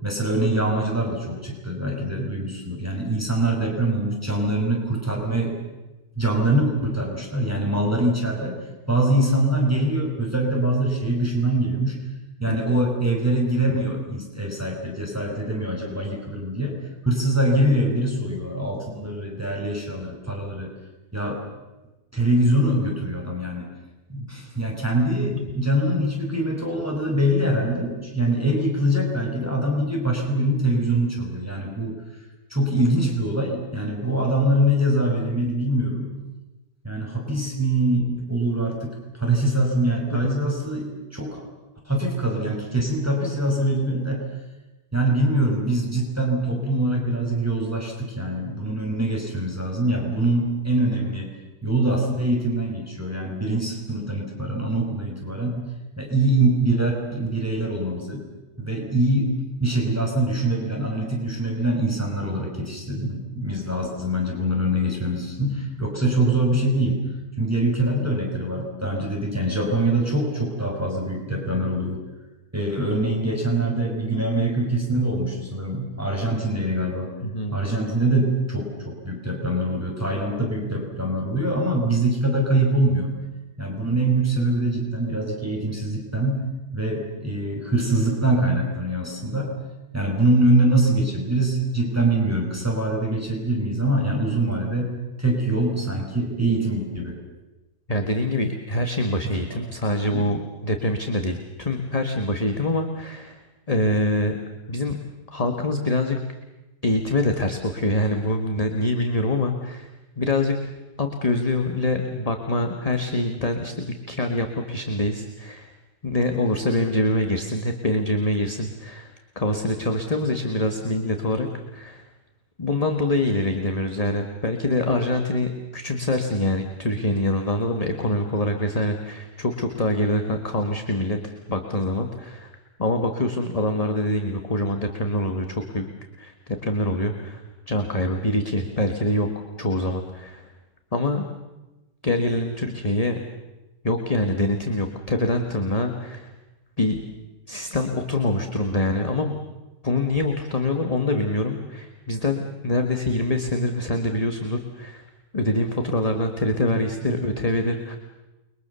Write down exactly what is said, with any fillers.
Mesela örneğin yağmacılar da çok çıktı. Belki de duymuşsundur. Yani insanlar deprem olmuş, canlarını kurtarmaya canlarını kurtarmışlar. Yani malları içeride. Bazı insanlar geliyor, özellikle bazıları şehir dışından geliyormuş. Yani o evlere giremiyor ev sahipleri, cesaret edemiyor acaba yıkılır mı diye. Hırsızlar geliyor, evleri soyuyorlar. Altınları, değerli eşyaları, paraları. Ya televizyonu götürüyor adam yani. Ya kendi canının hiçbir kıymeti olmadığı belli herhalde. Yani ev yıkılacak belki de adam gidiyor başka birinin televizyonunu çalıyor. Yani bu çok ilginç bir olay. Yani bu adamlara ne ceza verilmeli bilmiyorum. Yani hapis mi olur artık, para cezası mı? Yani para cezası çok hafif kalır yani kesinlikle hapis cezası verilmeli de yani bilmiyorum, biz cidden toplum olarak birazcık yozlaştık yani bunun önüne geçmemiz lazım. Ya bunun en önemli yolu da aslında eğitimden geçiyor. Yani birinci sınıftan itibaren, anaokulundan itibaren ya iyi birer bireyler olmamızı ve iyi bir şekilde aslında düşünebilen, analitik düşünebilen insanlar olarak yetiştirmemiz lazım bence bunların önüne geçmemiz için. Yoksa çok zor bir şey değil. Çünkü diğer ülkelerde de örnekleri var. Daha önce dedik yani Japonya'da çok çok daha fazla büyük depremler oluyor. Ee, örneğin geçenlerde bir Güney Amerika ülkesinde de olmuştu sanırım. Arjantin'deydi galiba. Hı hı. Arjantin'de de çok çok büyük depremler oluyor. Tayland'da büyük depremler oluyor ama bizdeki kadar kayıp olmuyor. Yani bunun en büyük sebebi de cidden birazcık eğitimsizlikten ve e, hırsızlıktan kaynaklanıyor aslında. Yani bunun önüne nasıl geçebiliriz? Cidden bilmiyorum. Kısa vadede geçebilir miyiz ama yani uzun vadede tek yol sanki eğitim gibi. Yani dediğin gibi her şeyin başı eğitim. Sadece bu deprem için de değil. Tüm her şeyin başı eğitim ama eee, bizim halkımız birazcık eğitime de ters bakıyor. Yani bu ne- niye bilmiyorum ama birazcık at gözlüğüyle bakma, her şeyden işte bir kar yapma peşindeyiz. Ne olursa benim cebime girsin, hep benim cebime girsin kafasıyla çalıştığımız için biraz millet olarak bundan dolayı ileri gidemiyoruz yani. Belki de Arjantin'i küçümsersin yani Türkiye'nin yanında, anladın mı? Ekonomik olarak vesaire çok çok daha geride kal- kalmış bir millet baktığın zaman. Ama bakıyorsun adamlarda dediğin gibi kocaman depremler oluyor, çok büyük depremler oluyor. Can kaybı bir iki belki de yok çoğu zaman. Ama gel gelelim Türkiye'ye, yok yani denetim yok. Tepeden tırnağa bir sistem oturmamış durumda yani. Ama bunu niye oturtamıyorlar onu da bilmiyorum. Bizden neredeyse yirmi beş senedir, sen de biliyorsundur, ödediğim faturalardan T R T vergisidir, ÖTV'dir,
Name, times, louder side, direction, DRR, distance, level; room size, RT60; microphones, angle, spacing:
voice 1, 0.0-5.6 6.2-8.6 8.9-12.0 12.4-16.8 17.0-20.7 21.1-21.4 22.1-23.7 24.1-31.9 32.5-36.1 36.8-40.8 41.1-41.4 41.9-44.3 44.9-51.3 51.6-55.7 56.0-58.2 58.6-67.0 67.4-72.0 72.5-77.1 77.5-83.1 83.6-86.5 86.7-89.6 89.9-94.9 95.2-97.1 99.2-99.6 100.1-100.3, right 1 dB, 10° right, 0 dB, 5.3 m, -23 dB
voice 2, 77.2-77.6 97.9-103.4 103.7-104.4 104.7-105.0 105.3-106.2 106.8-109.9 110.2-110.7 111.0-115.7 116.0-122.0 122.6-132.5 132.8-135.9 136.2-136.3 136.6-139.3 139.6-140.5 140.9-141.2 142.0-143.2 143.8-146.3 146.8-147.0 147.5-149.3 149.8-155.0 155.3-158.0, left 1 dB, 20° left, 5 dB, 1.6 m, -25 dB
29.5 x 23.0 x 6.9 m, 1.0 s
omnidirectional pair, 1.8 m